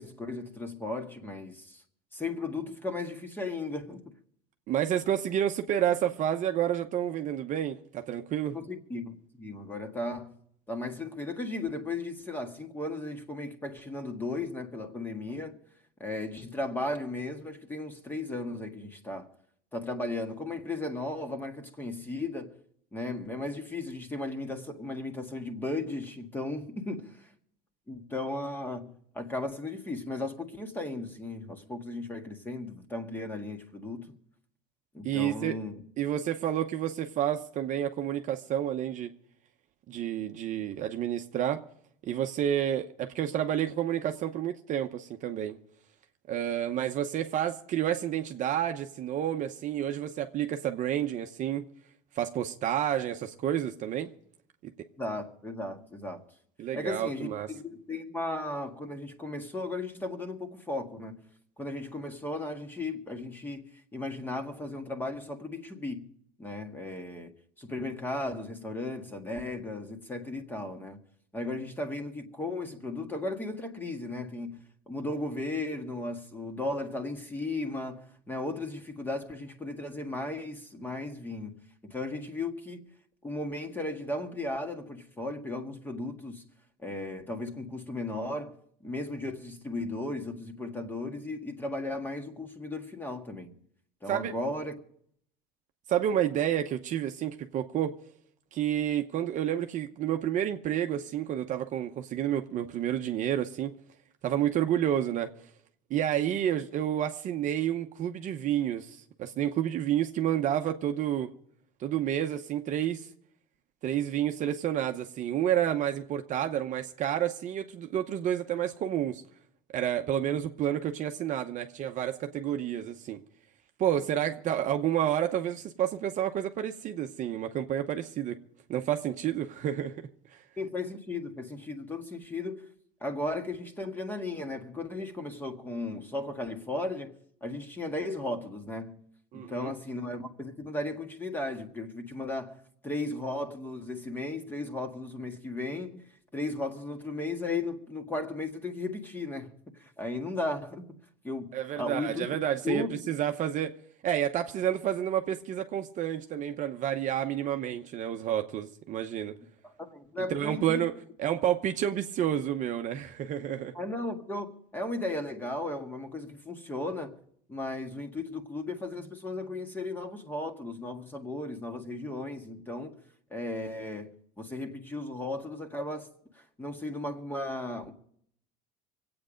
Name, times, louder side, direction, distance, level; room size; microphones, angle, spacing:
voice 1, 0.0-1.8 2.1-4.1 8.5-10.4 10.7-15.6 16.0-19.3 19.7-22.5 22.9-27.3 27.9-34.2 34.9-35.8 55.0-56.2 56.7-61.2 61.6-66.1 66.4-71.0 71.3-74.6 74.9-81.6 81.8-82.9 83.2-86.4 86.8-88.6 88.8-93.5 94.0-94.8 120.2-120.4 130.6-132.7 133.0-137.1 137.4-138.9 139.3-142.6 142.8-146.0 146.3-149.5 149.8-150.8 151.2-152.3 152.6-153.0 159.6-160.8 163.7-167.2 167.5-173.0 173.3-176.1 176.3-177.9, left 2 dB, 10° left, 1.7 m, -36 dB
voice 2, 4.7-8.6 35.0-35.5 36.0-39.1 39.9-41.6 42.0-45.6 46.3-51.6 52.1-54.1 56.6-57.5 94.1-94.3 95.9-98.0 98.5-103.7 104.2-105.3 105.9-111.3 111.8-113.1 113.8-119.2 119.7-123.2 123.8-128.4 128.7-130.0 130.3-130.4 139.3-139.7 151.5-153.7 154.0-159.4 160.3-160.9 161.2-163.7, right 10 dB, 45° right, 0.9 m, -30 dB
24.5 x 8.7 x 5.1 m
cardioid pair, 135°, 19 cm